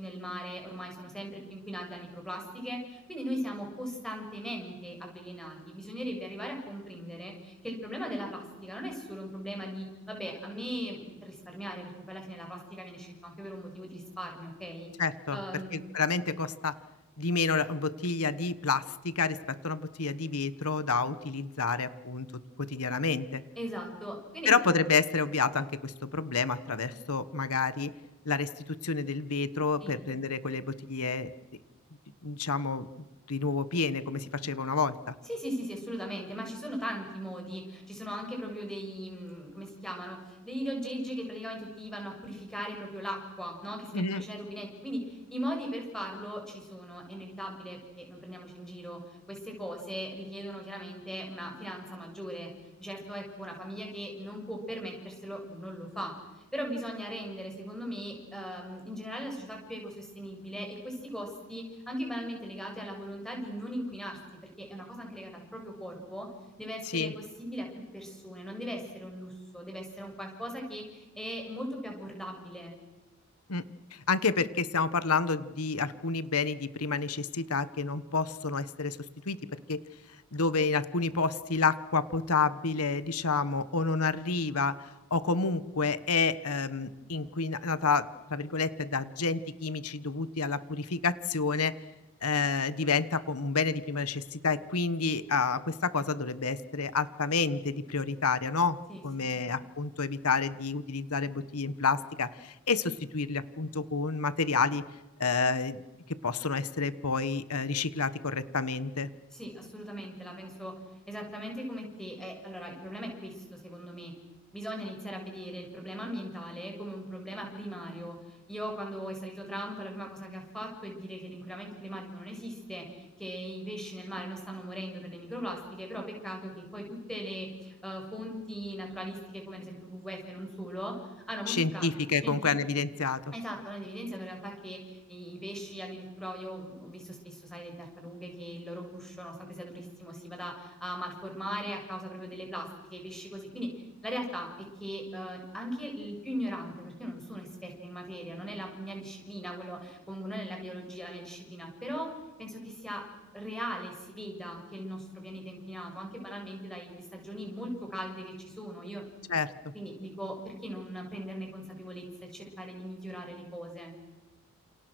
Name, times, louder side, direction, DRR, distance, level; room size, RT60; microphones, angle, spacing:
voice 1, 0.0-14.9 15.3-15.8 23.6-24.5 29.8-30.0 35.3-52.5 52.8-64.2 64.6-66.3 66.6-67.7 67.9-72.7 98.9-99.0 99.3-99.5 109.3-110.7 111.1-114.1 114.5-130.9 131.3-131.9 132.2-132.5 133.3-143.7 144.0-144.5 144.8-152.1 152.4-153.0 153.3-159.0 159.7-163.9, equal, ahead, 1 dB, 6.7 m, -39 dB
voice 2, 15.0-15.4 15.7-16.7 17.2-23.4 24.4-27.9 28.2-31.3 32.2-32.9 33.3-35.1 43.9-44.2 66.9-67.1 73.5-73.7 73.9-79.0 79.2-79.4 79.7-79.8 80.3-91.7 92.2-98.8 99.0-104.8 105.2-105.8 106.2-109.1 131.5-133.2 159.3-159.5, left 4 dB, 85° left, 15 dB, 1.4 m, -29 dB
30.0 x 28.5 x 6.4 m, 1.1 s
head